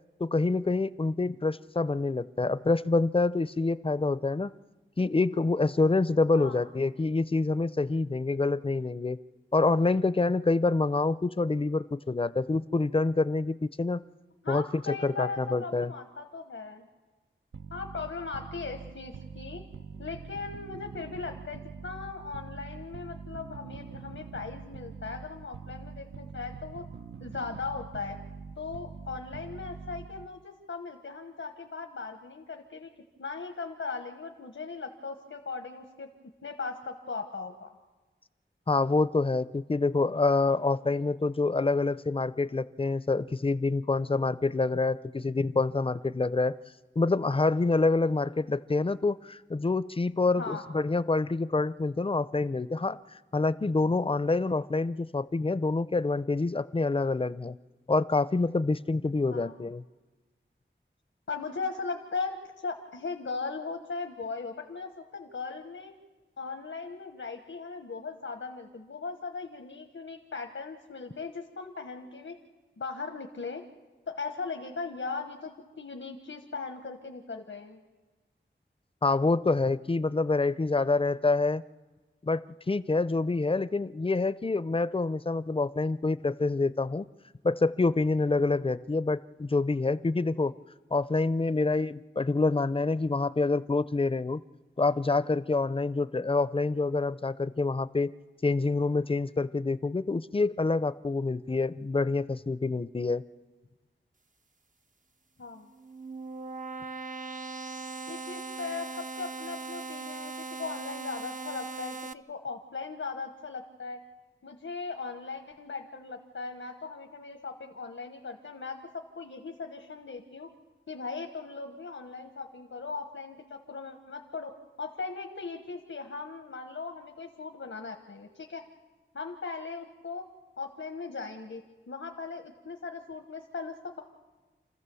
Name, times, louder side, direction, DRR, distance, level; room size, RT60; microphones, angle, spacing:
voice 1, 0.2-4.5 5.0-9.2 9.5-14.0 14.5-15.9 38.7-46.5 47.0-57.6 57.9-59.8 79.0-81.6 82.2-82.4 82.7-87.1 87.4-90.5 90.9-94.4 94.8-98.1 98.4-103.2, left 3 dB, 25° left, 16 dB, 0.5 m, -27 dB
voice 2, 14.4-16.9 17.7-19.6 20.0-26.9 27.2-28.2 28.6-32.9 33.2-36.1 36.4-37.7 50.4-50.6 59.3-59.6 61.3-65.9 66.4-72.4 72.8-73.6 74.1-77.8 105.4-105.7 108.1-114.0 114.4-120.5 120.9-124.5 124.8-128.6 129.1-130.3 130.6-131.6 131.9-134.0, left 4 dB, 90° left, 5 dB, 1.2 m, -38 dB
sound 1, 17.5-30.4, right 6 dB, 75° right, 0.7 m, -44 dB
sound 2, 105.6-112.1, right 4 dB, 40° right, 0.6 m, -39 dB
28.5 x 14.5 x 7.0 m, 1.3 s
wide cardioid pair, 55°, 20 cm